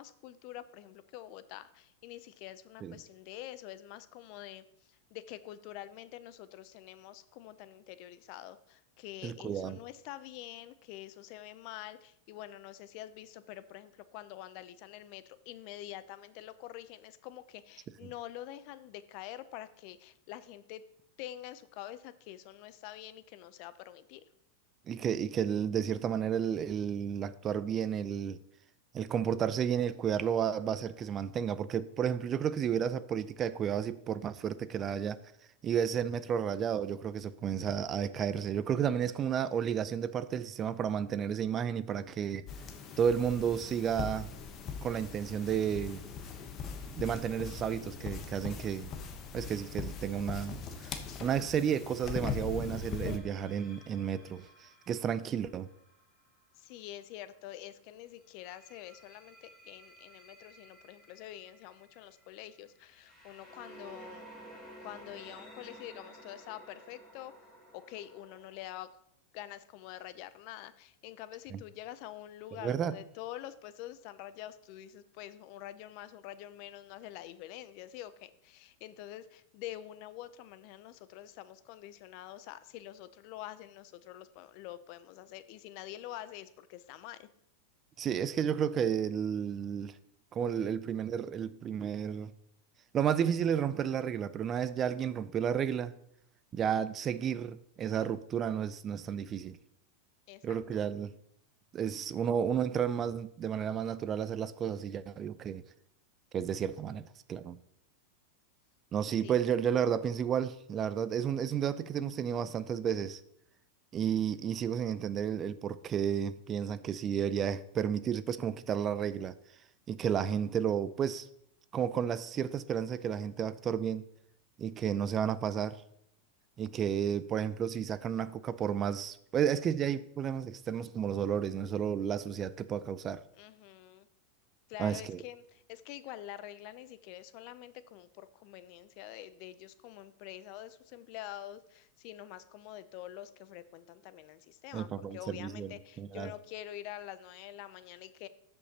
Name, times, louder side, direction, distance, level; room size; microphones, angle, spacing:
voice 1, 0.0-20.8 21.2-24.2 56.5-64.3 64.8-67.3 67.7-68.9 69.3-87.3 100.3-100.8 109.0-109.3 133.3-134.1 134.7-148.3, left 13 dB, 55° left, 0.5 m, -46 dB
voice 2, 9.2-9.8 18.0-18.1 24.9-28.4 28.9-35.2 35.6-42.5 43.0-44.3 44.8-46.0 47.0-48.9 49.3-50.9 51.2-55.7 71.5-71.6 72.6-73.0 88.0-90.0 90.3-92.3 92.9-95.9 96.5-99.6 100.4-101.1 101.7-105.6 106.3-107.6 108.9-113.2 113.9-119.4 119.9-121.3 121.7-124.1 124.6-125.8 126.6-133.2 134.8-135.2 144.7-146.3, right 8 dB, 30° right, 0.4 m, -32 dB
sound 1, 42.5-53.2, left 6 dB, 35° left, 0.9 m, -41 dB
sound 2, 50.9-51.1 52.6-57.4 58.2-68.6, right 1 dB, 5° left, 3.4 m, -55 dB
14.5 x 5.3 x 2.9 m
hypercardioid pair, 120°, 0 cm